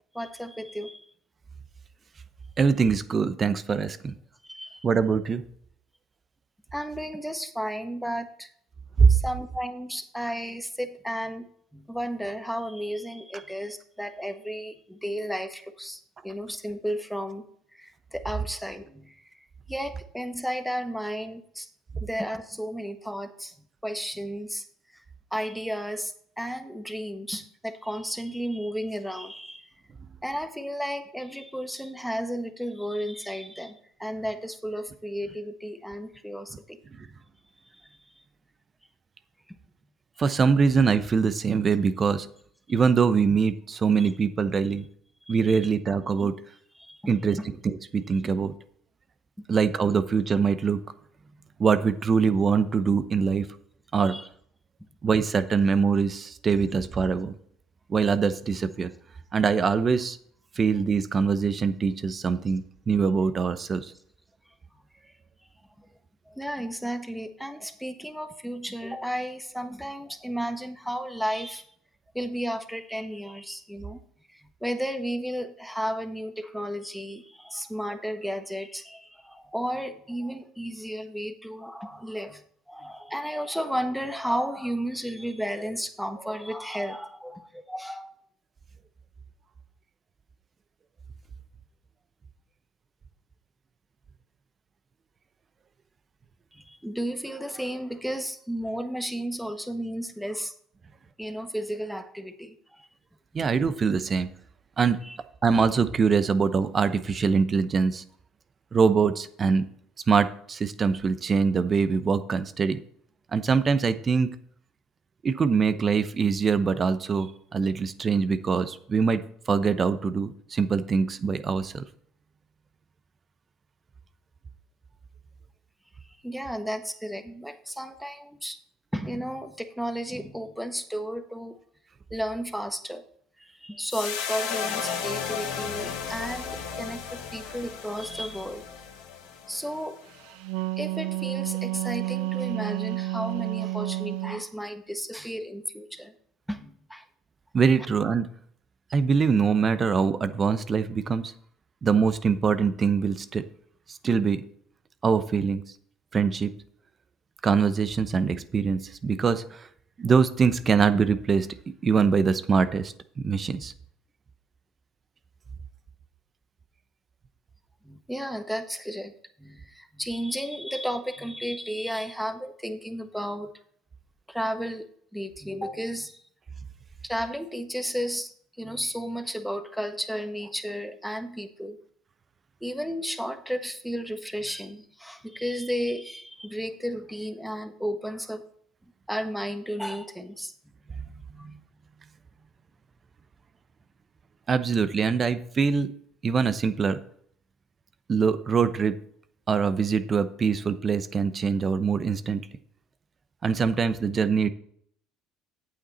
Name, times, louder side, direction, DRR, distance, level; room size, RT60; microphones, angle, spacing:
voice 1, 0.1-1.0 4.4-4.8 6.7-8.5 9.1-17.4 17.7-19.3 19.7-23.5 23.8-25.0 25.3-29.7 30.2-36.8 37.7-38.1 39.5-39.6 44.0-44.1 45.3-45.7 46.2-46.3 46.8-47.5 54.0-54.3 65.8-65.9 66.3-71.7 72.1-74.0 74.3-82.4 82.7-88.1 96.5-100.5 101.2-102.9 105.0-105.2 126.2-128.6 128.9-131.6 132.1-133.0 133.4-138.6 139.5-140.0 140.8-146.1 146.5-147.1 167.8-169.1 169.4-173.5 174.3-176.2 177.0-181.8 182.6-188.4 189.1-190.5, equal, ahead, 7 dB, 1.3 m, -33 dB
voice 2, 2.6-4.1 4.8-5.4 9.0-9.1 40.2-42.3 42.7-44.8 45.3-46.3 47.1-47.4 47.6-48.5 49.5-50.8 51.6-53.5 53.9-54.1 55.0-57.3 57.9-58.9 59.3-60.2 60.6-63.9 103.3-104.3 104.8-105.0 105.4-108.0 108.7-109.7 110.1-112.8 113.3-114.3 115.2-119.2 119.5-121.8 147.5-148.3 148.9-151.3 151.8-153.4 153.9-154.4 155.0-155.6 156.1-156.5 157.4-159.7 160.0-161.5 161.8-163.7 194.5-195.9 196.2-197.0 198.1-198.9 199.5-202.4 203.4-204.5, right 5 dB, 35° right, 12 dB, 0.8 m, -23 dB
sound 1, 133.9-140.3, left 7 dB, 75° left, 1.4 m, -34 dB
Wind instrument woodwind instrument, 140.2-144.4, right 19 dB, 70° right, 0.3 m, -30 dB
8.7 x 8.1 x 4.2 m, 0.63 s
hypercardioid pair, 70°, 0 cm